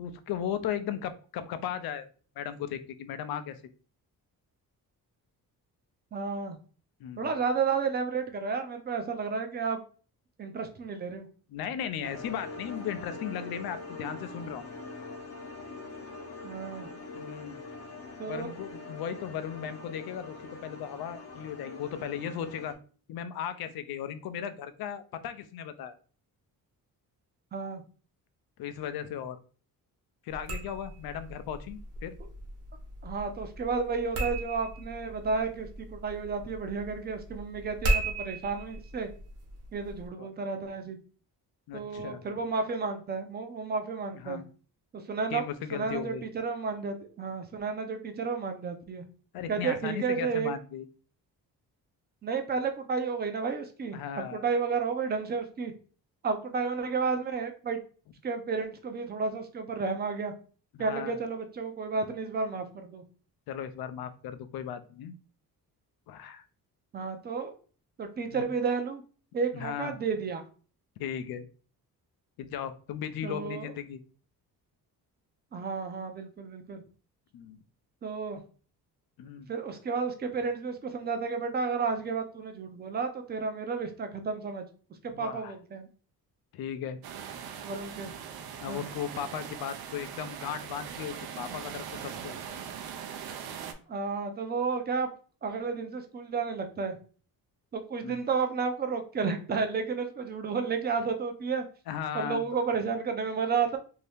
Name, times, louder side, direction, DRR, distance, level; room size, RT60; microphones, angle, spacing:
voice 1, 0.0-2.1 2.4-3.6 7.0-7.3 11.5-14.6 17.1-17.6 18.3-20.4 20.6-22.7 23.1-26.0 28.6-29.4 30.2-32.2 40.2-40.3 41.7-42.2 44.1-44.5 45.3-46.2 49.3-50.9 53.9-54.4 60.7-61.2 63.5-65.1 66.1-66.5 68.3-68.5 69.5-70.0 71.0-71.5 72.4-74.0 77.3-77.6 79.2-79.5 85.1-85.5 86.5-87.0 88.6-92.6 98.0-98.2 101.9-102.4, left 9 dB, 85° left, 10 dB, 0.5 m, -36 dB
voice 2, 6.1-6.6 7.2-9.8 10.4-11.3 16.4-16.9 18.2-18.5 27.5-27.8 33.0-39.1 39.7-41.0 41.7-44.4 45.1-45.4 45.7-49.0 49.5-50.5 52.2-54.0 54.3-55.7 56.2-57.8 58.2-60.3 60.8-63.0 66.9-67.5 68.0-69.0 69.3-70.4 73.2-73.7 75.5-76.8 78.0-78.4 79.5-84.6 85.0-85.9 87.6-88.1 88.7-88.9 93.9-95.1 95.4-97.0 97.7-101.6 102.1-103.8, right 5 dB, 30° right, 6 dB, 0.4 m, -32 dB
sound 1, 12.0-22.7, left 3 dB, 45° left, 0.6 m, -43 dB
sound 2, 30.3-40.1, right 2 dB, 45° right, 0.8 m, -37 dB
sound 3, 87.0-93.7, right 8 dB, 85° right, 0.6 m, -41 dB
2.7 x 2.7 x 3.3 m, 0.39 s
cardioid pair, 170°, 36 cm